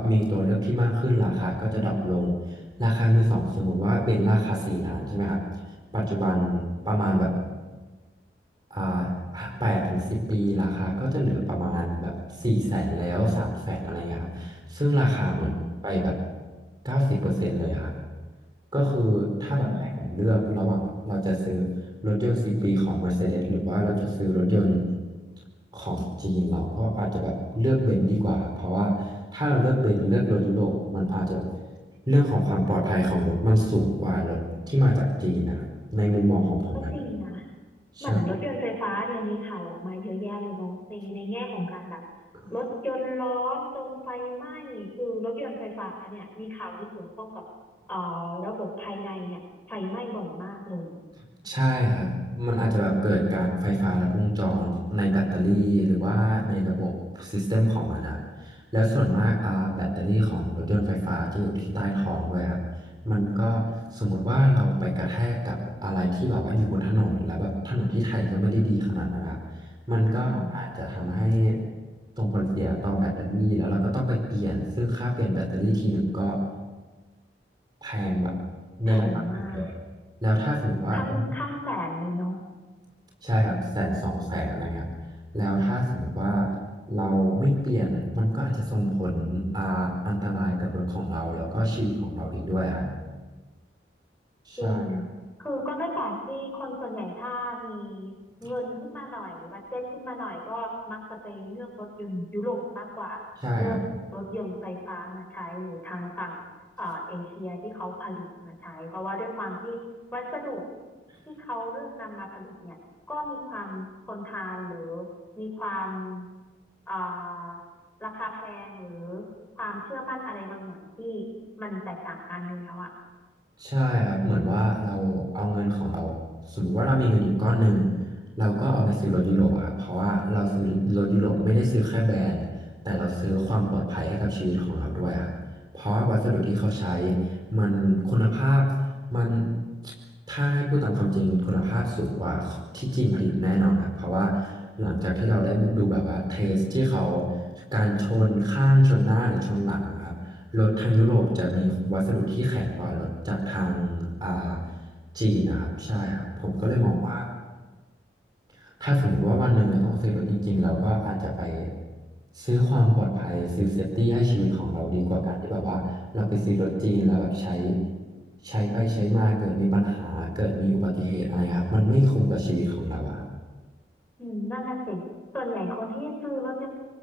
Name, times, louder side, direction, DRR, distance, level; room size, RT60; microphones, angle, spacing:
voice 1, 0.0-5.4 5.9-7.4 8.7-15.5 15.8-16.2 16.8-17.9 18.7-21.7 22.0-24.9 25.7-31.5 32.1-35.7 35.9-36.9 37.9-38.2 51.4-62.6 63.0-69.4 69.9-71.6 72.2-76.4 77.8-78.4 78.8-79.1 79.4-79.7 80.2-81.3 83.2-84.9 85.3-86.5 86.9-93.0 94.5-94.8 103.4-103.8 123.6-126.2 126.5-127.9 128.4-132.5 132.8-135.4 135.7-138.7 139.1-139.5 139.8-139.9 140.3-147.3 147.7-154.6 155.1-157.2 158.6-161.7 162.3-167.8 168.4-173.2, equal, 25° right, -1 dB, 4.7 m, -25 dB
voice 2, 15.4-15.8 19.5-19.9 36.9-37.4 38.0-42.0 42.5-47.4 47.9-49.4 49.7-51.0 70.2-70.6 78.8-79.7 80.9-82.4 94.6-95.1 95.4-98.1 98.4-103.2 103.6-103.8 104.1-106.4 106.8-109.8 110.1-110.6 111.3-112.7 113.1-115.1 115.4-116.3 116.9-117.6 118.0-119.2 119.6-121.2 121.6-122.9 156.8-157.2 165.1-165.3 174.2-175.0 175.3-176.7, left 1 dB, 10° left, 1 dB, 6.5 m, -34 dB
29.0 x 25.0 x 6.6 m, 1.3 s
head